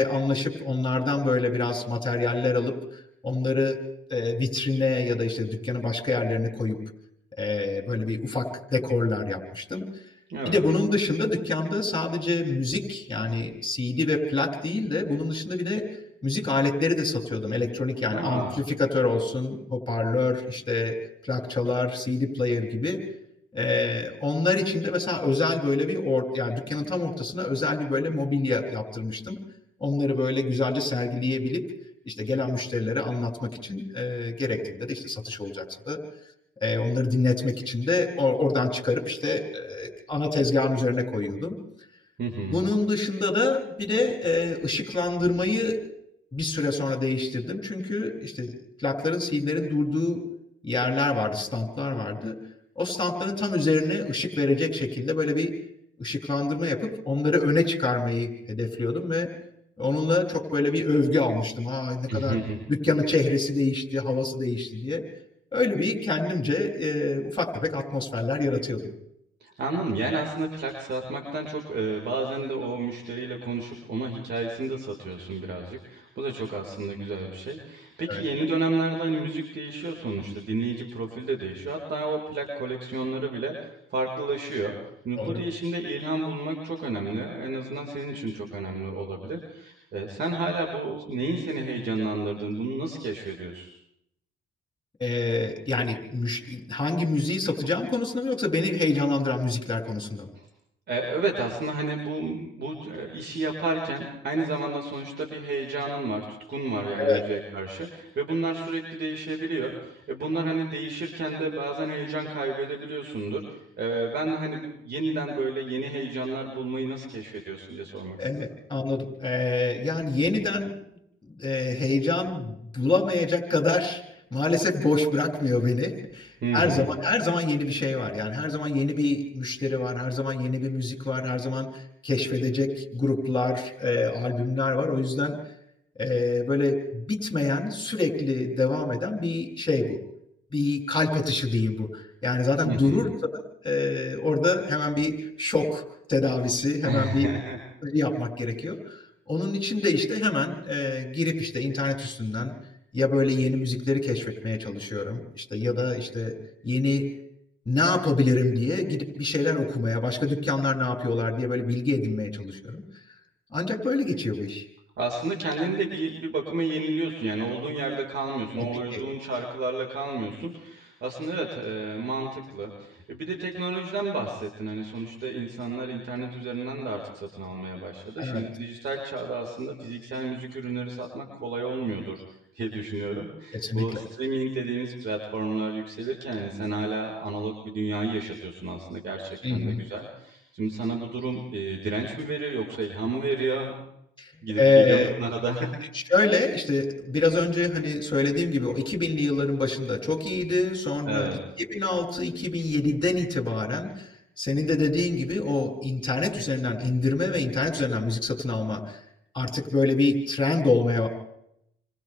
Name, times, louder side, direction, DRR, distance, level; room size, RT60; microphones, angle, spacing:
voice 1, 0.0-2.8 3.2-3.8 4.1-6.8 7.4-9.9 10.4-15.9 16.2-23.0 23.5-29.4 29.8-31.6 32.0-36.0 36.6-41.6 42.5-45.8 46.3-50.2 50.6-52.4 52.7-55.5 56.0-59.3 59.8-62.4 62.7-65.0 65.5-68.9 78.1-78.2 85.2-85.4 95.0-100.3 107.0-107.2 118.2-120.7 121.4-124.0 124.3-135.4 136.0-140.0 140.5-143.1 143.6-145.8 146.1-147.3 147.8-149.0 149.3-152.5 152.9-156.3 156.6-157.1 157.7-162.8 163.5-164.6 168.6-169.0 178.2-178.4 183.5-184.0 189.4-189.8 194.2-194.3 194.6-195.1 196.1-201.3 201.6-204.1 204.4-209.0 209.3-211.1, left 3 dB, 20° left, 2 dB, 6.6 m, -26 dB
voice 2, 18.1-18.5 42.2-42.6 62.1-62.6 69.4-84.8 85.0-93.7 100.4-100.5 100.9-118.3 126.4-126.9 142.6-143.0 146.8-147.6 165.0-182.2 182.5-193.7 194.4-195.7 201.1-201.4, right 3 dB, 60° right, 1 dB, 4.6 m, -31 dB
29.5 x 26.0 x 3.4 m, 0.74 s
cardioid pair, 90°, 20 cm